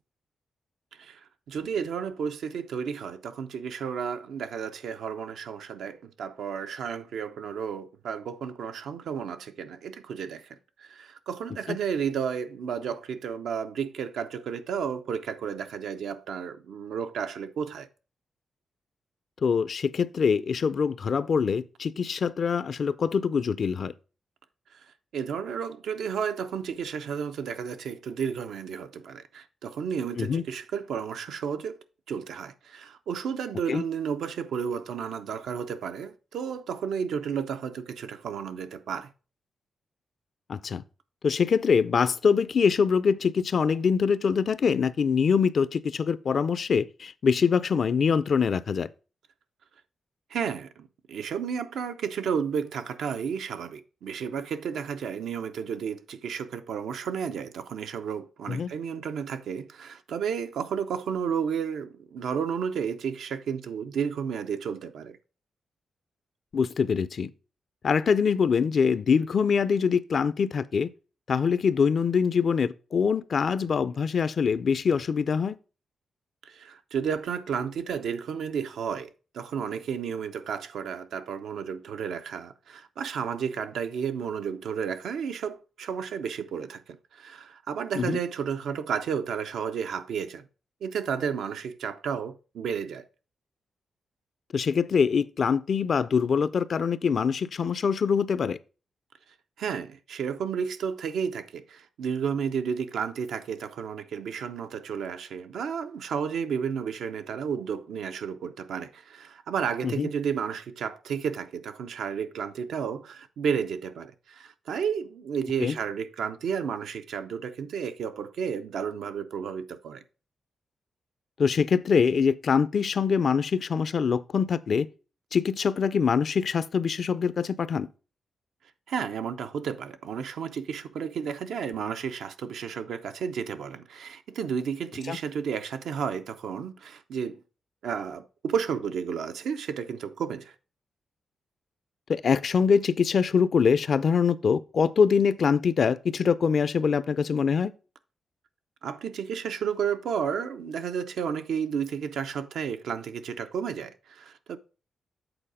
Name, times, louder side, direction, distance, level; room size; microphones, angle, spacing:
voice 1, 0.9-10.5 10.8-17.9 24.7-24.9 25.1-31.8 32.1-39.1 50.3-65.2 76.4-90.5 90.8-93.1 99.6-120.0 128.9-137.4 137.8-140.5 148.8-154.6, right 7 dB, 85° right, 0.6 m, -32 dB
voice 2, 19.4-23.9 30.2-30.4 33.7-33.8 40.5-40.8 41.2-48.9 58.5-58.7 66.5-67.3 67.8-70.9 71.3-75.6 88.0-88.2 94.5-98.6 109.8-110.1 115.6-115.7 121.4-124.9 125.3-127.9 135.1-135.2 142.1-147.7, left 6 dB, 60° left, 0.4 m, -24 dB
7.9 x 4.0 x 4.9 m
cardioid pair, 85°, 0 cm